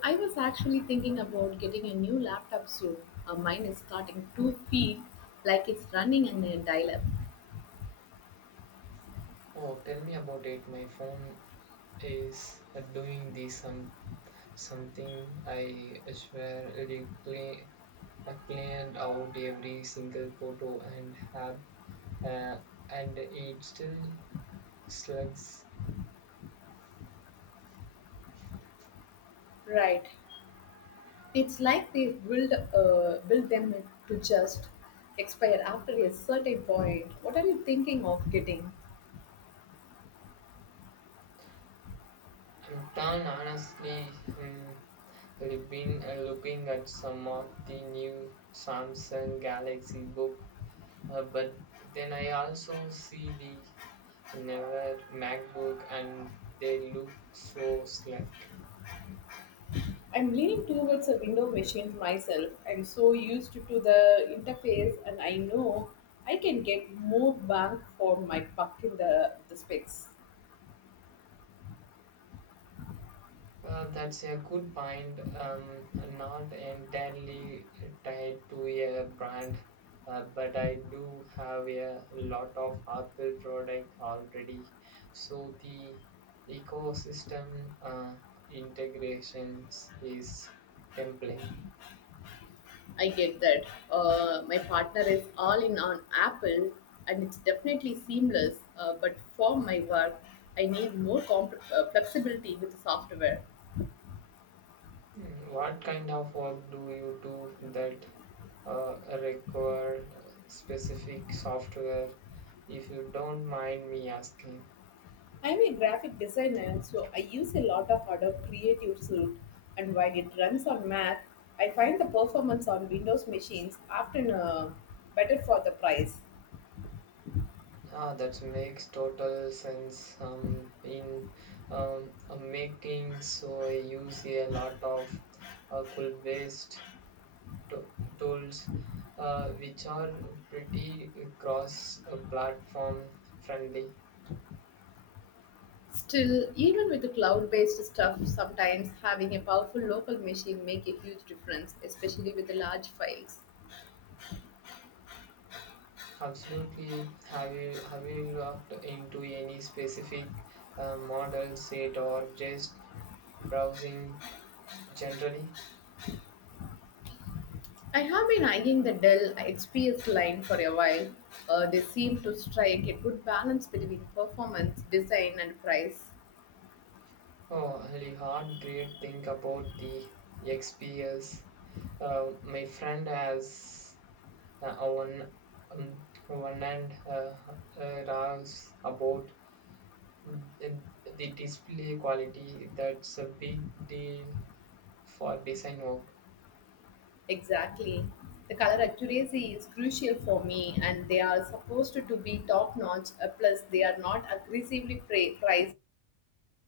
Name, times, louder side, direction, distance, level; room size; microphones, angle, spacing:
voice 1, 0.0-3.0 3.3-4.1 4.4-4.9 5.4-5.7 5.9-7.1 25.2-25.3 29.7-30.0 31.3-33.8 34.1-34.6 35.2-38.7 57.6-57.7 58.9-59.0 59.7-65.9 66.3-68.7 69.0-69.3 69.7-69.8 93.0-96.7 97.1-98.5 98.8-99.1 99.4-100.1 100.6-103.4 103.8-103.9 115.4-119.3 119.8-121.2 121.6-124.7 125.2-126.1 130.4-130.5 134.5-134.6 138.7-138.8 140.7-140.8 146.1-151.2 151.5-151.6 152.0-153.2 155.5-155.6 164.2-164.3 166.0-166.2 167.9-171.1 171.5-175.9 197.3-198.1 198.6-205.7, left 9 dB, 80° left, 1.0 m, -29 dB
voice 2, 9.5-11.4 12.0-13.9 14.3-17.7 18.2-21.6 22.2-22.6 22.9-24.2 24.9-25.6 30.5-31.4 41.4-41.6 42.6-50.4 51.1-53.7 54.3-56.3 56.6-58.5 73.6-79.6 80.1-86.0 86.5-88.2 88.5-90.5 91.0-91.5 105.1-108.1 108.6-112.1 112.7-114.7 127.9-136.8 137.7-138.9 139.2-143.1 143.4-143.9 156.2-162.8 163.4-164.2 164.9-165.5 177.5-180.1 180.4-181.4 181.7-183.9 184.6-185.3 185.7-189.3 190.2-194.4 195.1-196.1, right 4 dB, 75° right, 1.6 m, -38 dB
3.6 x 2.1 x 3.3 m
omnidirectional pair, 1.5 m